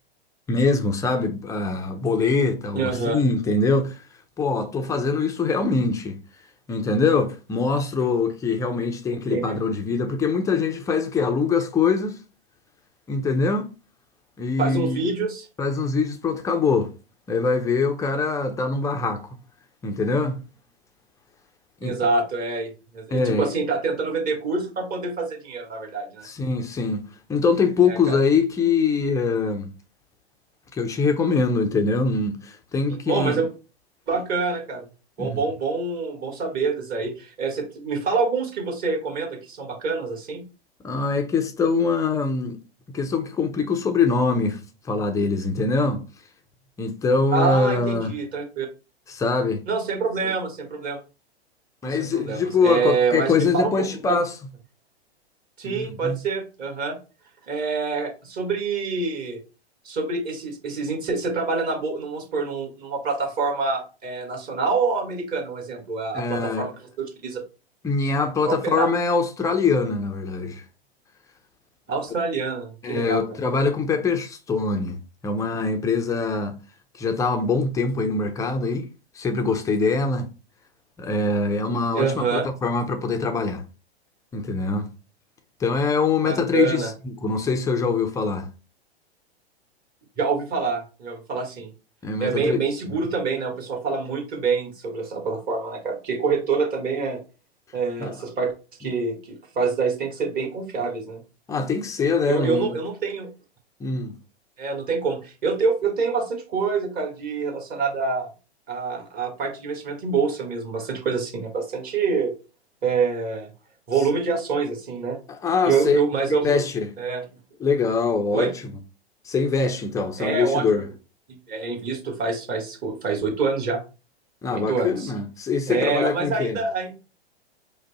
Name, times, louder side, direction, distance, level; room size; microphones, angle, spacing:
voice 1, 0.5-4.0 4.4-6.2 6.7-12.2 13.1-13.7 14.4-15.0 15.6-16.9 17.3-19.3 19.8-20.4 21.8-22.0 23.1-23.5 26.2-27.0 27.3-29.7 30.7-33.4 35.2-35.4 40.8-42.6 42.9-44.6 44.9-46.0 46.8-48.1 49.1-49.6 51.8-54.3 55.6-56.2 66.1-66.7 67.8-70.6 72.8-75.0 75.2-76.6 77.0-78.9 79.2-80.3 81.0-83.6 84.3-84.9 85.6-88.5 92.0-92.9 98.0-98.2 101.5-102.7 103.8-104.1 115.3-116.0 116.3-116.9 117.6-118.7 119.3-120.9 124.4-126.6, left 4 dB, 10° left, 0.5 m, -23 dB
voice 2, 2.7-3.2 9.3-9.6 14.6-15.5 21.8-26.3 27.9-28.2 32.9-33.5 34.1-34.9 35.2-40.4 47.3-48.7 49.7-51.0 51.8-54.2 55.6-57.0 57.5-59.4 59.8-66.7 67.0-67.4 68.4-68.9 71.9-73.4 81.9-82.5 86.2-86.9 90.2-91.7 92.2-97.2 97.7-98.5 98.8-101.2 102.2-103.3 104.6-108.3 108.7-112.3 112.8-113.5 113.9-115.2 115.6-116.6 117.0-117.2 118.3-118.5 120.2-120.8 121.5-123.8 124.5-125.1 125.7-126.9, right 4 dB, 30° right, 1.6 m, -26 dB
5.0 x 2.2 x 4.0 m
figure-of-eight pair, 105°, 32 cm